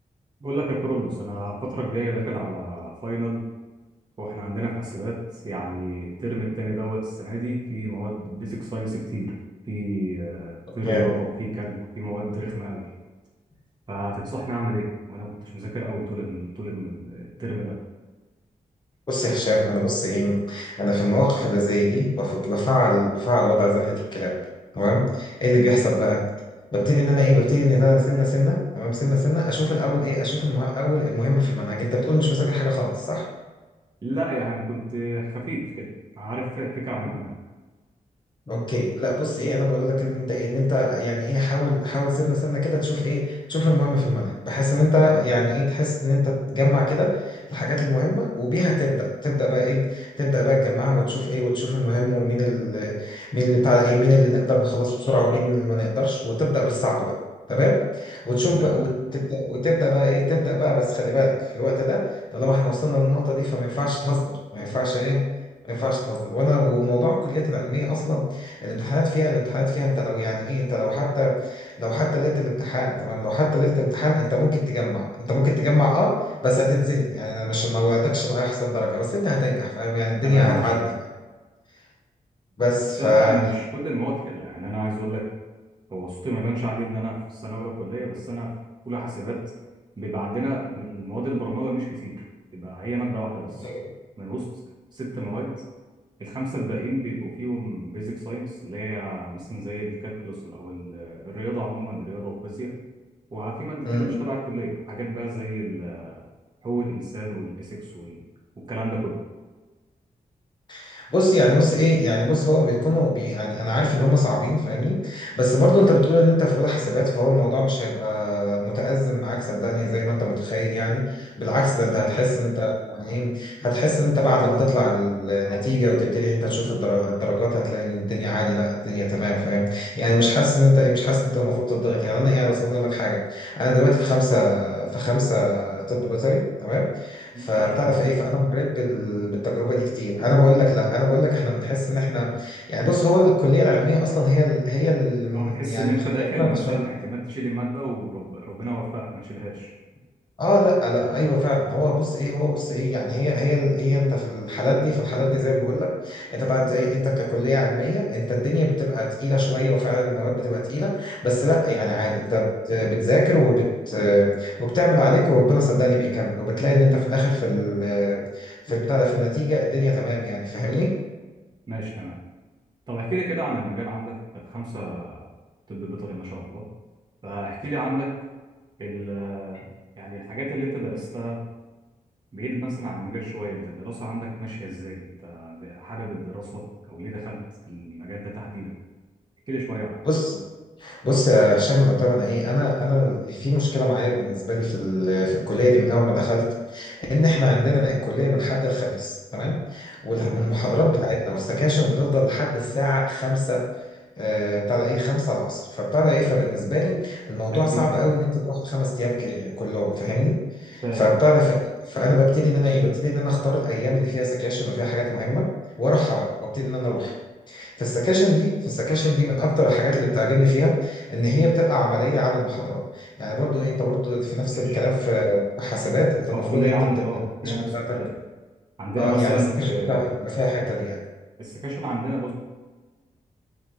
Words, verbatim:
بقول لك يا برنس، انا الفتره الجايه داخل على فاينل. واحنا عندنا حاسبات، يعني الترم التاني دوت السنه دي في مواد بيزك ساينس كتير. في آه، في اوكي. رياضه وفي كم في مواد رخمه قوي. فتنصحني اعمل ايه؟ وانا ما كنتش مذاكر قوي طول ال- طول الترم ده. بص يا هشام، انا بص ايه انا في المواقف اللي زي دي بف- بفعل بفعل وضع زفة الكلاب. تمام. ايه اللي بيحصل بقى؟ ببتدي ان انا ايه ببتدي ان انا سنه سنه تمام سنه سنه اشوف الاول ايه اشوف المه... اول المهم في المنهج. انت بتقول مش مذاكر حاجه خالص، صح؟ لا يعني كنت خفيف كده، عارف فكره عن المنهج. اوكي. لا بص ايه انا بقول لك ان انت ان انت يعني ايه حاول حاول سنه سنه كده تشوف ايه تشوف المهم في المنهج، بحيث ان انت يعني ايه تحس ان انت تجمع كده الحاجات المهمه، وبيها تبدا تبدا بقى ايه تبدا بقى تجمعها وتشوف ايه وتشوف المهم، ومين ال مين اللي بتاع ايه مين اللي نقدر نخلصه بسرعه ومين اللي ما نقدرش، وتبدا بالصعب بقى. تمام. وتشوف بقى تمام. وتبدا وتبدا بقى ايه تبدا بقى، بس خلي بالك في الوقت ده طالما احنا وصلنا للنقطه دي فما ينفعش تهزر، ما ينفعش ايه ما ينفعش تهزر. وانا وموضوع الكليات العلميه اصلا الامتحانات فيها الامتحانات فيها انت لو يعني ايه انت لو حتى لو حتى ليله الامتحان تمام لو حتى ليله الامتحان انت ممكن تجمع انت ممكن تجمع اه بس هتتزنق. يعني انا مش ما وعدكش انه هيحصل درجه، بس انت هتنجح، فاهم؟ يعني انا الدنيا عارف. هتعدي. بس بس ف لا يعني مش كل المواد كده، يعني انا عايز اقول لك، هو صوتي ما يبانش عليه ان انا في السنه الاولى كليه، بس انا في اولى حاسبات. بيبقى عندنا من مواد البرمجه مش كتير، بيبقى هي ماده واحده بس من وسط ست مواد. الخمسه الباقيين بيبقوا فيهم بيزك ساينس، اللي هي مثلا زي الكالكولوس او ال- الرياضه عموما، رياضه وفيزياء. وفي ماده تانيه مش مم. تبع الكليه، حاجات بقى زي ال- حقوق الانسان والايثكس وال- والكلام ده كله. بص يعني بص ايه يعني بص هو بيكونوا بي يعني انا عارف ان هم صعبين، فاهمني؟ بس برضو انت بتقول ان انت في اولى حسابات، فهو الموضوع مش هيبقى متأزم معاك صدقني زي ما انت متخيل يعني. بالعكس، ده انت هتحس ان انت يعني ايه هتحس ان انت بعد ما تطلع النتيجة وتبتدي ان انت تشوف الدر- الدرجات هتلاقي ان الدنيا عادي، لا الدنيا تمام، فاهم؟ يعني مش حاسس ان انت ايه مش حاسس ان انت المفروض تضغط. يعني انا يعني اصلا اقول لك حاجة، انا دلوقتي في خمسة في خمسة طب بيطري، تمام؟ ما شاء فبتعرف الله. ايه فانا مريت بال... بالتجربه دي كتير. انا بقول لك لا انا بقول لك احنا بنحس ان احنا يعني بص هو الكليه العلميه اصلا هي ال... هي اه، ال... تحس ان يعني انت داخل مخلينا مثلا شويه. احتمال تشيل الماده وربنا يوفقك ما تشيلهاش. اه لا لا ايوه فعلا. هو بص ايه هو بص ايه يعني هي هي ال- هي انت في الحالات دي في الحالات دي زي ما بقول لك، انت بعد ايه انت ككليه علميه انت الدنيا بتبقى تقيله شويه، وفعلا المواد بتبقى تقيله. بس لا يعني عادي انت بت بتذاكر وبت وبتعمل عليك، وربنا صدقني بيكمل، وبتلاقي ان انت في الاخر في ال في البتاع ده في النتيجه الدنيا تمام، يعني فاهمني؟ ماشي تمام. طب احكي لي كده عن المجال عندك. انت في خمسه طب بيطري ما شاء الله. فاحكي لي عندك ال يعني الحاجات اللي انت درستها، بعيد مثلا عن المجال شويه. انت الدراسه عندك ماشيه ازاي؟ انت حابب الدراسه او ليه دخلت المجال ده تحديدا؟ احكي لي شويه عنه. بص بص يا هشام، انا طبعا ايه انا انا في مشكله معايا بالنسبه لي في ال- في الكليه دي من اول ما دخلت، ان احنا عندنا الكليه من حد الخميس، تمام؟ تمام. والمحاضرات بتاعتنا والسكاشن بتفضل لحد الساعه خمسة، آه، بتاع ده ايه خمسة العصر. فبتاع ده ايه فبالنسبه لي ده الموضوع كتير. صعب قوي ان انت تاخد خمس ايام ك- كلهم، فاهمني؟ فاهم اه. فبتاع ده ف... فانا ببتدي ان انا ايه ببتدي ان انا اختار الايام اللي فيها سكاشن وفيها حاجات مهمه، واروحها بقى وابتدي ان انا اروح في السكاشن دي في السكاشن دي من اكتر الحاجات اللي بتعجبني فيها ان هي بتبقى عمليه عن المحاضرات. يعني برضو إيه، انت برضو في نفس ماشي. الكلام في في حاسبات انت اه المفروض ان كليه انت عندي، بتبقى اه فيها السكاشن نفس بتاعتك. الكلام. عندنا اه يعني مثلا السكاشن في بتاعتك بيبقى فيها الحته دي يعني. السكاشن عندنا. بص،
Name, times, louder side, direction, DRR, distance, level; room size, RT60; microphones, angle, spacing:
voice 1, 0.4-3.4 4.2-9.3 9.6-12.9 13.9-17.7 25.7-25.9 34.0-35.9 36.2-37.3 58.5-58.7 80.2-80.8 82.8-85.2 85.9-88.5 88.8-89.4 90.0-92.2 92.5-93.7 94.2-94.5 94.9-95.6 96.2-102.7 103.3-106.2 106.6-108.2 108.6-109.2 121.9-122.3 137.3-138.0 145.3-149.7 161.8-162.0 171.7-172.1 172.9-174.2 174.4-175.3 175.7-176.6 177.2-178.1 178.8-179.6 180.0-181.4 182.3-187.4 187.6-188.7 189.5-190.0 200.2-200.4 207.5-208.0 210.8-211.2 224.5-224.8 226.3-228.1 228.8-230.0 231.4-232.3, right 1 dB, 30° right, -5 dB, 1.0 m, -30 dB
voice 2, 19.1-24.4 24.7-26.2 26.7-33.3 37.0-37.1 38.5-57.2 57.5-65.2 65.6-80.9 82.6-83.4 93.6-93.8 103.8-104.2 110.7-145.9 146.3-146.7 150.4-170.9 190.0-190.4 190.8-203.7 204.2-211.5 211.9-215.5 215.8-217.1 217.5-226.8 227.4-227.8 229.0-231.0, left 1 dB, 35° left, -2 dB, 0.9 m, -22 dB
4.3 x 3.2 x 3.8 m, 1.2 s
wide cardioid pair, 120°, 14 cm